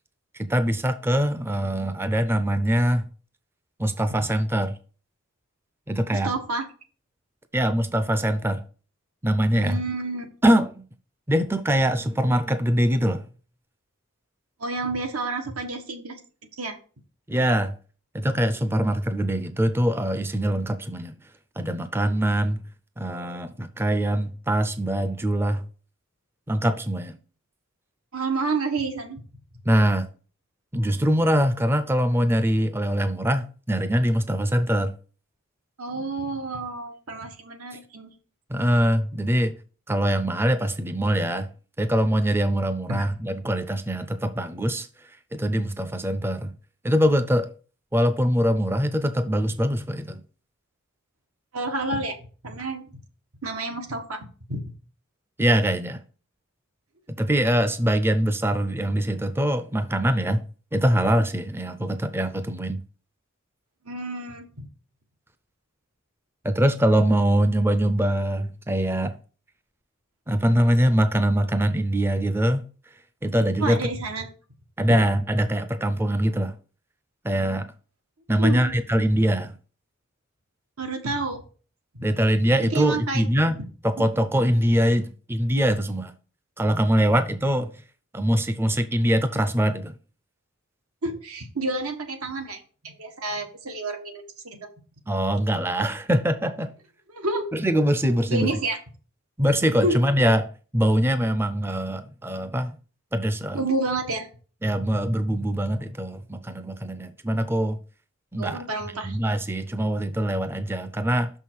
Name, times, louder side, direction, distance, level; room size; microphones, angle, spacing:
voice 1, 0.3-3.1 3.8-4.8 5.9-6.3 7.5-8.6 9.2-9.8 10.4-10.8 11.3-13.2 17.3-17.8 18.1-21.2 21.6-22.6 23.0-25.6 26.5-27.2 29.7-30.1 30.7-34.9 38.5-39.5 39.9-41.5 41.8-44.9 45.3-46.5 46.8-47.5 47.9-50.2 55.4-56.0 57.1-60.4 60.7-62.8 66.4-69.2 70.3-72.7 73.2-73.8 74.8-76.6 77.2-77.7 78.3-79.5 82.0-86.1 86.6-87.7 88.1-89.9 95.1-96.7 97.5-98.5 99.4-102.8 103.1-103.6 104.6-107.8 108.3-108.6 109.0-111.3, equal, 10° right, 0.4 m, -23 dB
voice 2, 6.1-6.7 9.5-10.2 14.6-16.2 16.6-16.7 28.1-29.2 35.8-38.1 42.9-43.0 51.5-52.2 52.4-52.9 53.4-54.6 63.8-64.7 73.6-74.3 78.4-78.7 80.8-81.4 81.9-82.0 82.7-83.2 84.0-84.1 91.0-94.6 97.1-97.5 98.3-98.8 99.8-100.0 103.5-104.3 108.4-109.2, right 2 dB, 85° right, 1.5 m, -29 dB
6.3 x 5.5 x 4.6 m
head